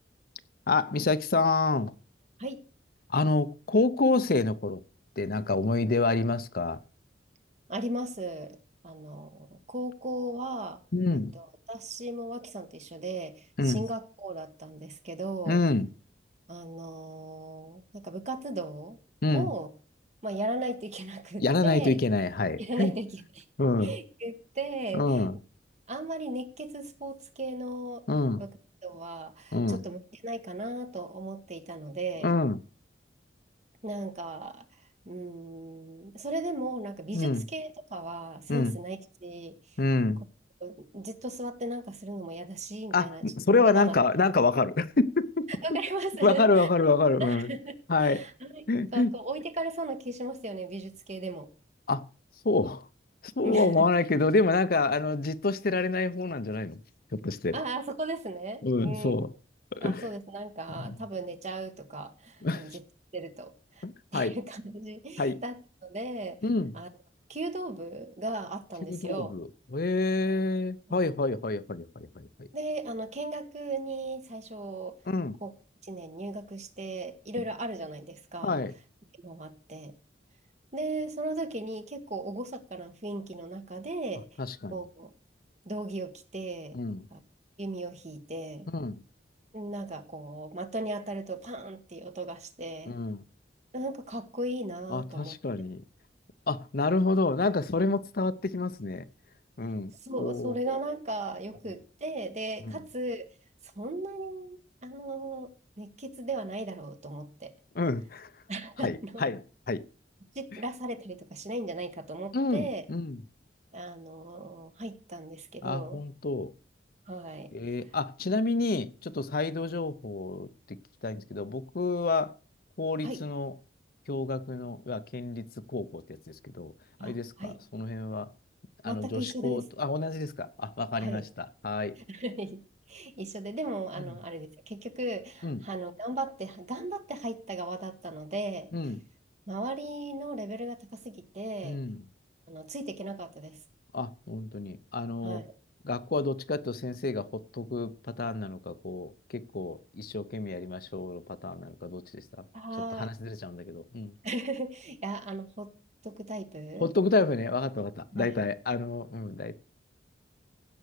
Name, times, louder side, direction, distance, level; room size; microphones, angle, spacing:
voice 1, 0.7-1.9 3.1-4.8 5.2-6.8 10.9-11.3 13.6-13.8 15.5-15.9 19.2-19.5 21.4-22.9 23.6-23.9 24.9-25.4 28.1-28.4 29.5-29.8 32.2-32.6 37.1-37.4 38.5-38.7 39.8-40.2 42.9-45.5 46.2-47.5 47.9-48.2 48.7-49.1 51.9-52.1 52.4-52.9 53.2-56.8 57.1-57.6 58.6-59.3 59.7-60.1 60.8-61.0 62.4-62.8 63.8-64.3 65.2-65.4 66.4-66.7 68.9-72.5 75.1-75.4 78.4-78.7 84.4-84.8 86.7-87.0 88.7-89.0 92.9-93.2 94.9-95.8 96.5-99.0 99.6-99.9 100.2-100.5 107.7-108.3 108.8-109.8 112.3-113.2 115.6-116.5 117.5-120.8 121.0-122.3 122.8-123.5 124.1-126.7 127.0-128.3 128.8-131.9 134.0-134.1 135.4-135.6 138.7-139.0 141.6-142.0 143.9-145.4 145.8-152.2 152.9-154.1 156.8-159.6, left 3 dB, 55° left, 0.7 m, -28 dB
voice 2, 7.7-8.6 8.8-10.8 11.3-13.4 13.6-15.6 16.5-19.0 19.3-19.7 20.2-21.9 22.6-23.4 23.8-25.3 25.9-28.0 28.4-28.5 28.8-32.3 33.8-34.6 35.0-39.5 40.6-43.2 43.7-43.9 45.6-46.7 47.2-47.7 48.0-48.6 48.9-51.5 53.4-53.7 57.5-59.1 59.8-62.8 63.1-63.8 64.1-65.6 65.8-66.4 66.7-66.9 67.3-69.3 72.5-75.0 75.4-75.5 75.8-78.6 79.2-79.9 80.7-84.3 84.7-85.1 85.6-86.8 87.1-87.2 87.6-88.7 89.5-92.9 93.7-95.3 100.0-103.3 103.8-105.5 105.8-107.5 108.5-109.2 110.3-112.8 113.7-116.0 117.1-117.5 123.0-123.2 127.0-127.6 128.8-129.7 131.0-131.2 132.1-132.6 132.9-138.7 139.5-141.8 142.5-143.6 145.2-145.5 152.5-153.1 154.2-155.7 156.0-156.9 158.1-158.4, right 2 dB, 40° right, 1.3 m, -36 dB
16.0 x 6.2 x 6.5 m
head